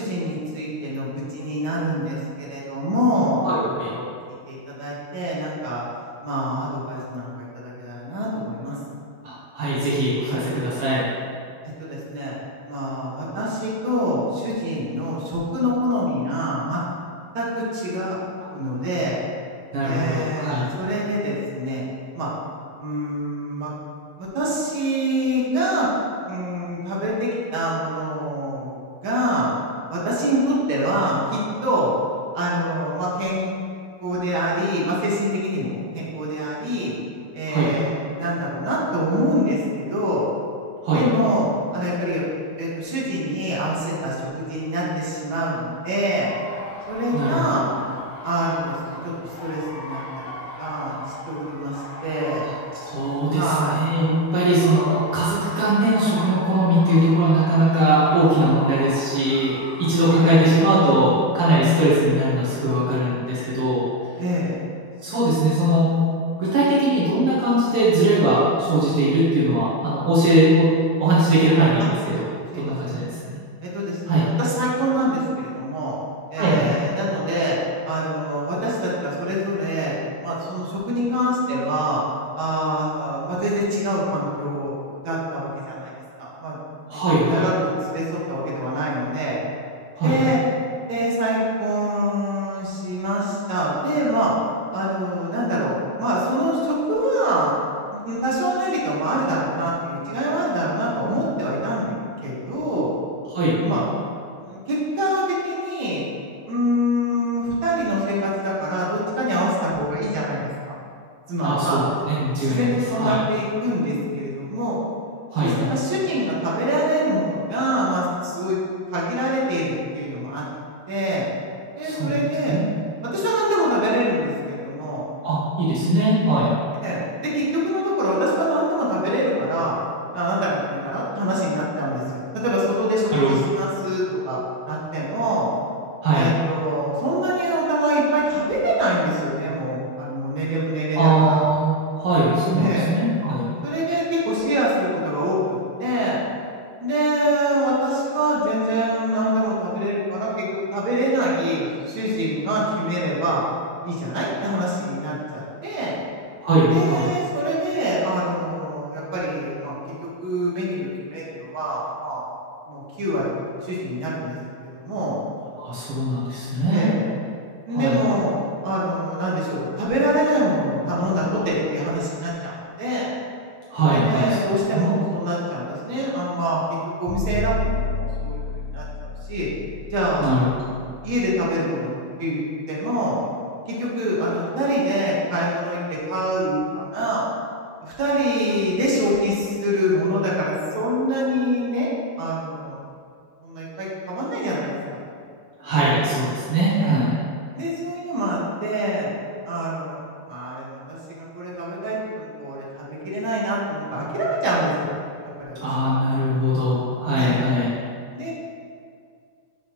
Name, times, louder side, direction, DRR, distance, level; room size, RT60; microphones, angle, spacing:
voice 1, 0.0-3.4 3.9-4.1 4.5-5.8 6.2-8.8 10.2-10.4 11.8-12.4 12.6-16.8 17.3-18.2 18.5-19.2 19.8-21.8 22.1-22.3 22.8-23.7 24.2-25.9 26.2-29.5 29.9-31.9 32.3-33.6 34.0-36.9 37.3-40.2 40.8-41.4 41.7-42.2 42.6-46.3 46.9-47.6 48.2-50.3 50.6-52.5 53.3-53.8 60.1-60.4 64.2-64.6 71.8-71.9 72.2-73.0 73.6-75.9 76.3-77.6 77.9-82.0 82.4-85.9 86.2-86.6 86.9-89.4 90.0-90.4 90.9-94.3 94.7-97.5 97.9-101.9 102.2-102.9 103.6-103.8 104.4-106.1 106.5-110.8 111.3-111.9 112.3-114.8 115.4-118.6 118.9-120.4 120.9-121.2 121.7-122.6 123.0-125.0 126.8-129.8 130.1-134.4 134.6-135.5 136.1-141.4 142.6-142.9 143.6-146.2 146.8-153.4 153.8-156.0 156.7-159.8 160.2-162.3 162.7-165.1 166.7-167.0 167.6-168.4 168.6-173.1 173.8-176.6 177.0-179.5 179.9-180.5 181.0-181.9 182.2-182.4 182.7-183.2 183.7-187.2 187.8-191.9 192.2-192.8 193.4-194.8 196.8-197.0 197.5-199.1 199.4-200.0 200.3-204.9 205.4-205.6 205.8-205.9 207.1-207.5 208.1-208.3, equal, 65° right, -6 dB, 1.2 m, -25 dB
voice 2, 3.4-3.9 9.2-11.0 19.7-20.6 37.5-37.9 40.8-41.0 47.1-47.5 52.8-63.8 65.0-65.9 66.4-70.7 71.0-72.1 72.5-73.4 74.1-74.2 76.4-76.7 86.9-87.4 90.0-90.3 103.3-103.8 111.4-111.8 112.1-112.7 112.9-113.2 115.3-115.7 121.8-122.1 122.5-122.6 125.2-126.5 133.1-133.3 136.0-136.3 140.9-143.5 156.4-157.1 165.6-166.9 167.8-168.0 173.7-174.3 174.7-174.9 180.2-180.5 195.6-197.1 205.6-207.7, right 1 dB, 85° right, -9 dB, 1.2 m, -20 dB
sound 1, 46.2-60.7, left 1 dB, 65° left, 2.8 m, -37 dB
sound 2, 177.1-181.2, left 2 dB, 90° left, 3.0 m, -29 dB
8.8 x 5.4 x 3.0 m, 2.2 s
omnidirectional pair, 4.5 m